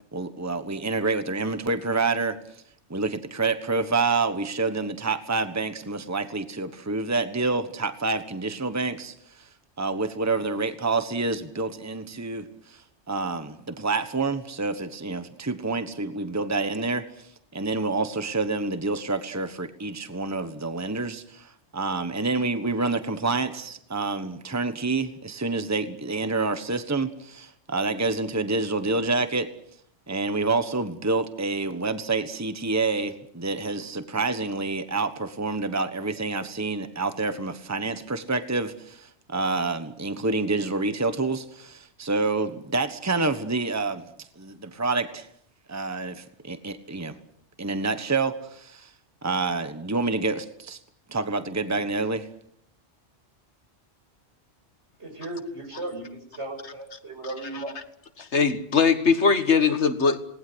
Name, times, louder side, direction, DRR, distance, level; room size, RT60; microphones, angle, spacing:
voice 1, 0.1-2.4 2.9-9.5 9.8-12.8 13.1-29.5 30.1-44.1 44.4-45.3 45.7-47.2 47.6-48.9 49.2-50.8 51.1-52.3, right 3 dB, 15° right, 10 dB, 1.3 m, -28 dB
voice 2, 55.0-57.7, right 2 dB, 75° right, 3 dB, 7.1 m, -36 dB
voice 3, 58.2-60.2, left 5 dB, 75° left, 10 dB, 2.0 m, -21 dB
27.5 x 19.5 x 8.0 m, 0.71 s
omnidirectional pair, 1.2 m